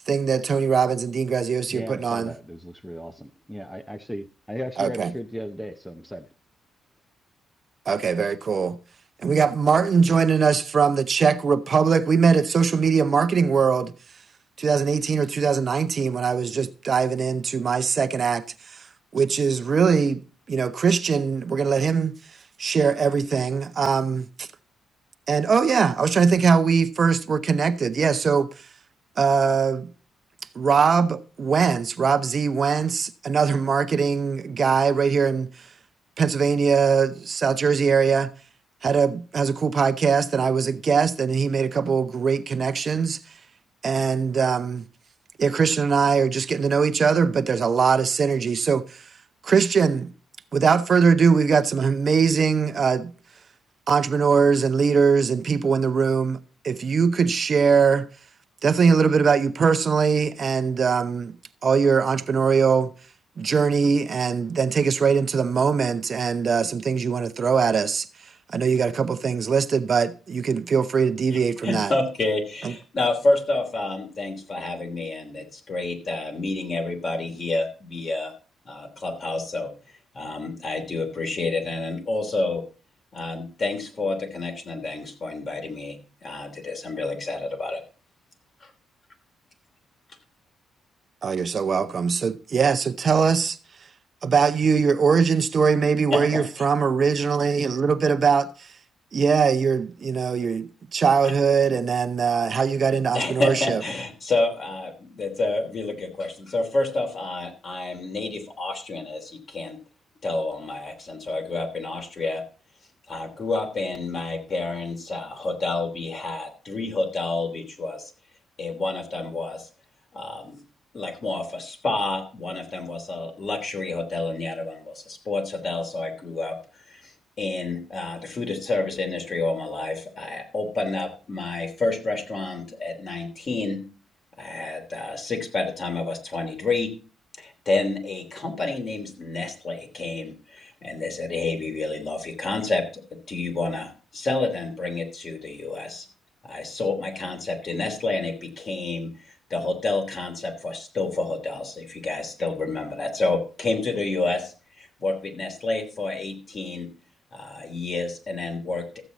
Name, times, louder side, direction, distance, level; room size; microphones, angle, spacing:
voice 1, 0.1-2.3 4.8-5.1 7.9-8.8 9.2-13.9 14.6-18.8 19.1-20.2 20.5-22.1 22.6-24.5 25.3-28.5 29.2-29.9 30.6-35.5 36.2-38.3 38.8-43.2 43.8-44.8 45.4-49.1 49.4-50.1 50.5-53.1 53.9-56.4 56.6-58.1 58.6-61.3 61.6-62.9 63.4-68.1 68.5-71.9 91.2-93.6 94.2-98.7 99.1-103.8, right 6 dB, 45° right, 0.7 m, -21 dB
voice 2, 1.7-6.3, equal, ahead, 0.7 m, -36 dB
voice 3, 71.3-78.3 78.6-79.7 80.1-82.6 83.1-87.8 88.6-88.7 96.1-96.6 103.1-109.8 110.2-112.4 113.1-118.1 118.6-119.7 120.1-120.6 120.9-127.1 127.4-133.8 134.4-136.9 137.4-142.8 143.3-146.1 146.4-156.9 157.3-159.0, left 2 dB, 45° left, 3.1 m, -29 dB
14.0 x 7.8 x 4.1 m
cardioid pair, 95°, 0 cm